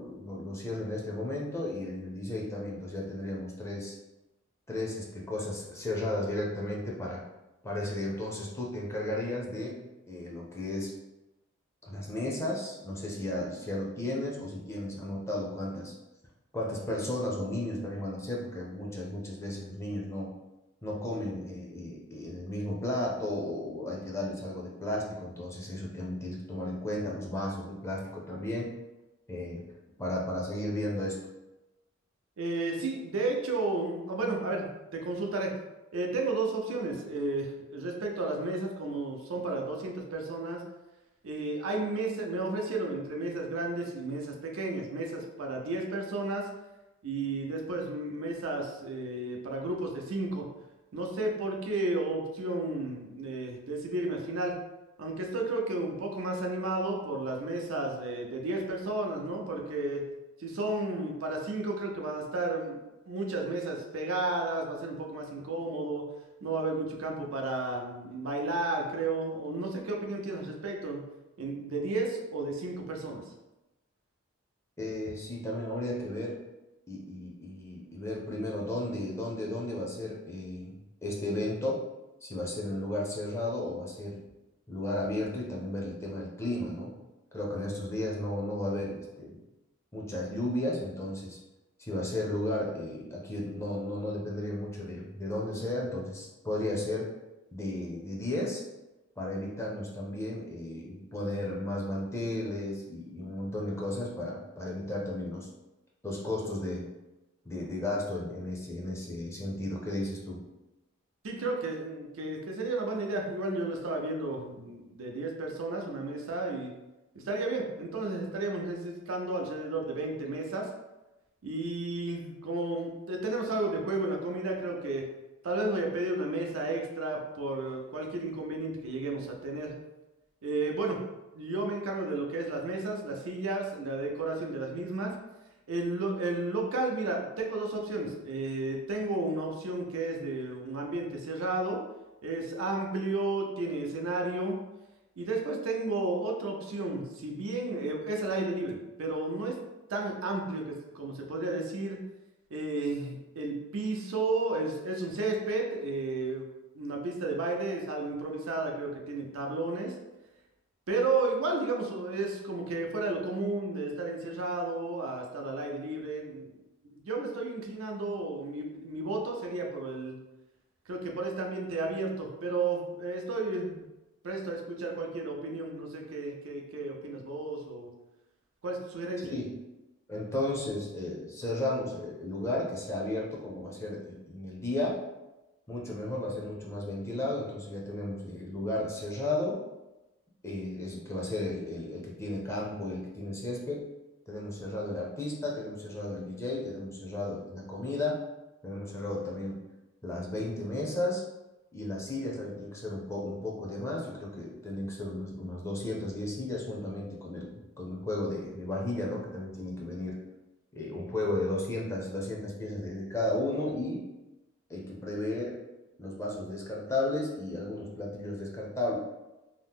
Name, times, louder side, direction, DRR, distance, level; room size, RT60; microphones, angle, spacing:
voice 1, 0.0-3.9 4.7-7.2 7.6-10.9 11.8-15.9 16.5-20.3 20.8-28.7 29.3-29.6 30.0-31.2 74.8-76.4 76.9-80.8 81.0-81.8 82.2-84.2 84.7-87.0 87.3-89.4 89.9-91.4 91.8-97.1 97.5-98.6 99.2-105.5 106.0-106.8 107.5-110.4 179.2-179.5 180.1-185.0 185.7-189.6 190.4-193.9 194.3-198.2 198.6-199.6 200.0-201.2 201.7-210.2 210.7-214.0 214.7-215.6 216.0-218.9, left 1 dB, 15° left, -3 dB, 0.5 m, -34 dB
voice 2, 32.4-34.7 34.9-35.6 35.9-40.6 41.2-46.5 47.0-50.5 50.9-54.6 55.0-60.0 60.4-66.1 66.4-71.0 71.4-73.2 111.2-116.7 117.1-120.7 121.4-125.1 125.4-129.7 130.4-131.0 131.3-135.1 135.7-141.8 142.2-144.6 145.2-149.6 149.9-152.0 152.5-156.5 156.7-160.0 160.9-166.6 166.8-170.2 170.9-173.8 174.2-177.9 178.6-179.3, right 2 dB, 90° right, 1 dB, 0.5 m, -33 dB
2.8 x 2.0 x 3.5 m, 1.0 s
head